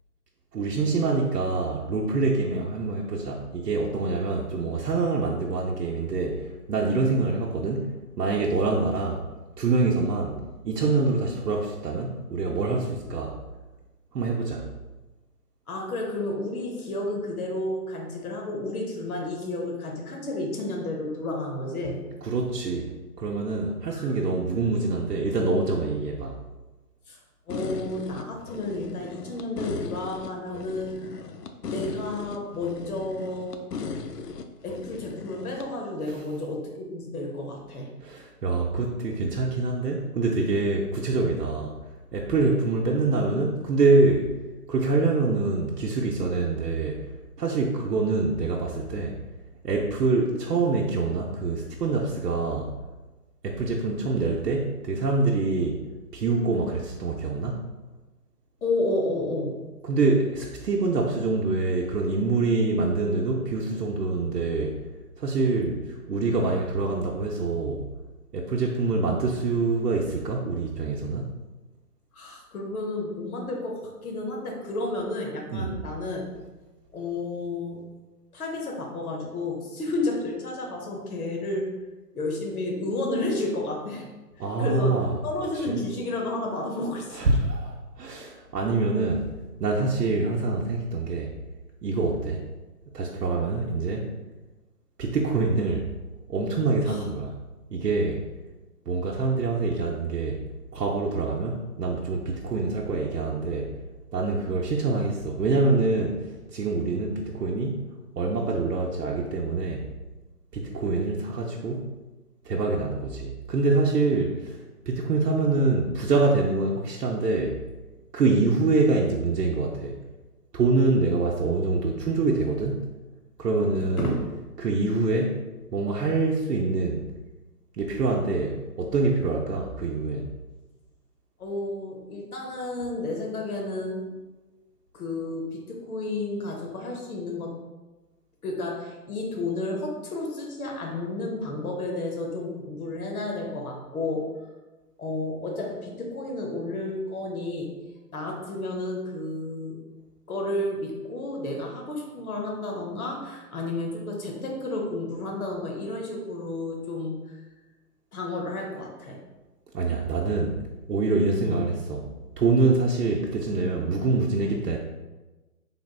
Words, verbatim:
우리 심심하니까 롤플레이 게임 한번 해보자. 이게 어떤 거냐면 좀 뭔가 상황을 만들고 하는 게임인데 난 이런 생각을 해봤거든. 만약에 너랑 나랑 두 명이서만 이천 년으로 다시 돌아갈 수 있다면 우리가 뭘 할 수 있을까? 한번 해보자. 아 그래 그러면 우리 기억은 그대로 간직을 하고 우리 둘만 이 기억을 간직한 채로 이천 년대로 돌아가는 거지? 그렇지. 그러면은 할 수 있는 게 너무 무궁무진한데 일단 너 먼저 얘기해봐. 어, 나 같으면 일단 이천 년대로 돌아가면은 내가 먼저 애플 제품을 뺏어가지고 내가 먼저 어떻게든 낼 것 같아. 야, 그거 되게 괜찮긴 한데? 근데 되게 구체적이다. 애플 제품을 뺏는다면은? 근데 그렇게 하려면은 기술이 있어야 되는데 사실 그거는 내가 봤을 때 애플 처음에 기억나? 그 스티븐 잡스가 애플 제품 처음 낼 때 되게 사람들이 비웃고 막 그랬었던 거 기억나? 오오오오. 근데 스티븐 잡스 정도의 그런 인물이 만드는데도 비웃을 정도였는데 사실 우리가 만약에 돌아간다고 해서 애플 제품을 만들 수가 있을까? 우리 입장에서는? 그러면은 못 만들 것 같기는 한데 그러면은 약간 음. 나는 어 타깃을 바꿔가지고 스티븐 잡스를 찾아가서 걔를 열심히 응원을 해줄 것 같아. 아, 그래서 떨어지는 그치. 주식이라도 하나 받아보고 있어. 아니면은 난 사실 항상 생각했던 게 이거 어때? 다시 돌아가면 이제 비트코인을 엄청나게 사는 거야. 이게 뭔가 사람들이 항상 얘기하는 게 과거로 돌아가면 난 좀 비트코인을 살 거야 얘기하는데 나는 그걸 실천하겠어. 왜냐면은 지금 우리는 비트코인이 얼마까지 올라갈지 알기 때문에 비트코인을 사가지고 대박이 나는 거지. 근데 사실 비트코인 사면은 부자가 되는 건 확실한데 그 이후에가 이제 문제인 것 같아. 돈은 내가 봤을 때 어느 정도 충족이 되거든? 그러면은 그 이후에 뭔가 할 수 있는 게 필요한데 어떤 게 필요할까? 그 이후에. 어, 일단은 내 생각에는 그 비트코인 가지고 할 수 있는 것, 그러니까 이 돈을 허투루 쓰지 않는 방법에 대해서 좀 공부를 해놔야 될 것 같고, 어, 어차피 비트코인은 오를 거니, 나 같으면은 그거를 믿고 내가 하고 싶은 걸 한다던가, 아니면 좀 더 재테크를 공부를 한다던가, 이런 식으로 좀 방어를 할 것 같아. 아니야, 나는 오히려 이런 생각을 했어. 돈은 사실 그때쯤 되면 무궁무진하기 때문에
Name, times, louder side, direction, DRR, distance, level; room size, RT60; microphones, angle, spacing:
voice 1, 0.5-9.2 9.6-10.4 10.6-13.4 14.1-14.7 22.2-22.9 23.2-26.4 38.0-41.8 42.1-44.3 44.7-47.1 47.4-49.2 49.6-52.8 53.4-55.8 56.1-57.6 59.9-64.8 65.2-67.9 68.3-71.3 75.5-75.7 84.4-85.1 85.7-85.8 87.1-89.3 89.6-91.3 91.8-92.4 92.9-94.1 95.0-95.8 96.3-97.4 97.7-98.2 98.9-100.4 100.7-103.8 104.1-107.9 108.2-109.9 110.5-111.9 112.5-114.6 114.9-117.6 118.1-120.0 120.5-122.9 123.4-124.1 124.6-125.4 125.7-127.0 127.8-130.3 159.7-160.6 160.9-162.0 162.4-164.8, right 3 dB, 80° right, -2 dB, 0.7 m, -25 dB
voice 2, 15.7-22.0 23.9-24.2 27.1-27.2 27.5-31.1 31.7-33.7 34.6-37.9 58.6-59.5 72.1-76.2 76.9-77.8 78.3-81.7 82.1-84.1 84.4-87.2 90.0-90.2 96.8-97.0 123.8-124.2 131.4-134.1 134.9-137.5 138.4-144.3 145.0-147.7 148.1-149.8 150.3-157.4 158.1-159.2 161.4-161.6, left 2 dB, 65° left, 0 dB, 1.0 m, -31 dB
sound 1, 27.5-35.7, left 5 dB, 90° left, 0.6 m, -37 dB
4.0 x 3.4 x 2.3 m, 1.2 s
figure-of-eight pair, 155°, 47 cm